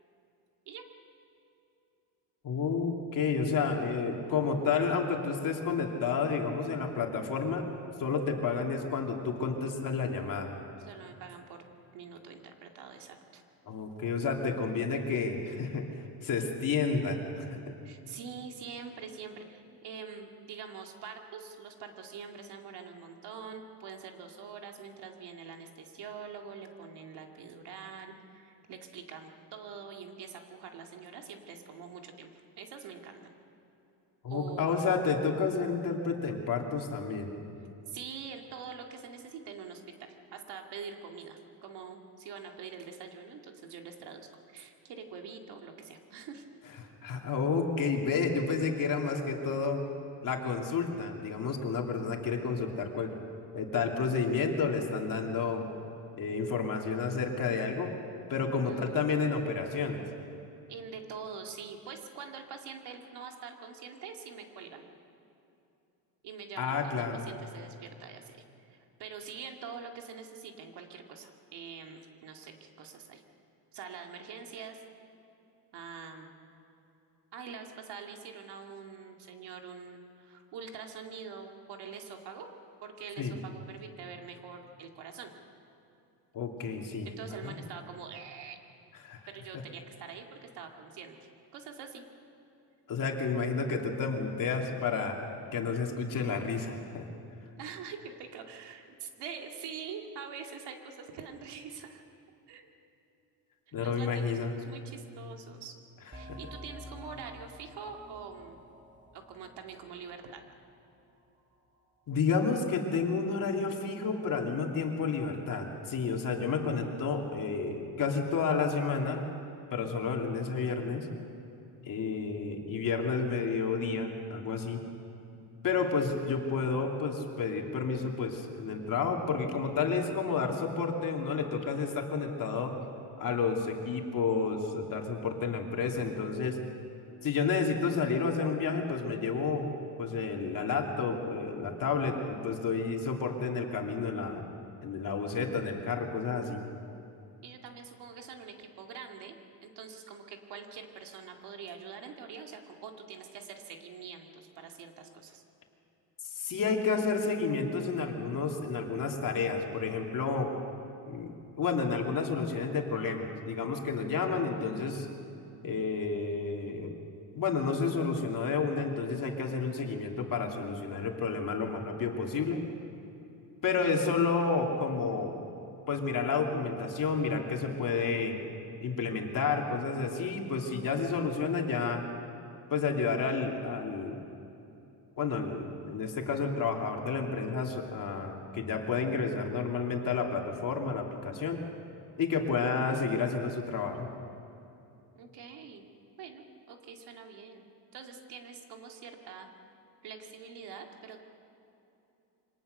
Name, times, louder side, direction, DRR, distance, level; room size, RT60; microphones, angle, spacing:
voice 1, 2.4-7.6 8.0-10.5 13.7-15.9 16.2-17.7 34.2-37.3 47.0-49.8 50.2-53.1 53.5-55.6 56.2-57.9 58.3-60.0 66.6-67.3 83.2-83.3 86.3-87.1 87.4-87.6 89.0-89.2 92.9-95.2 95.5-97.0 103.7-104.5 106.3-106.4 112.1-119.2 119.7-121.1 121.8-124.8 125.6-132.7 133.2-136.6 137.2-139.7 140.0-144.4 144.8-146.6 156.3-160.5 161.1-165.1 165.6-166.9 167.3-172.6 173.6-175.3 175.9-178.4 178.8-182.0 182.7-184.2 185.2-191.6 192.2-194.1, left 5 dB, 50° left, 2 dB, 2.9 m, -30 dB
voice 2, 10.8-11.6 11.9-13.4 17.8-33.3 34.3-34.9 37.9-46.4 58.6-59.1 60.7-64.8 66.2-68.4 68.7-73.2 73.7-74.8 75.7-76.3 77.3-82.5 82.8-85.3 87.0-88.6 89.3-92.0 97.6-102.0 102.5-102.7 103.7-105.8 106.1-108.6 109.1-110.4 132.8-133.1 147.4-149.3 149.6-155.4 192.4-192.8 195.2-195.8 196.2-197.6 197.9-199.5 200.0-201.2, right 6 dB, 70° right, 3 dB, 2.4 m, -45 dB
sound 1, 106.1-111.4, equal, 15° right, 2.0 m, -50 dB
24.5 x 18.5 x 6.7 m, 2.8 s
cardioid pair, 105°, 42 cm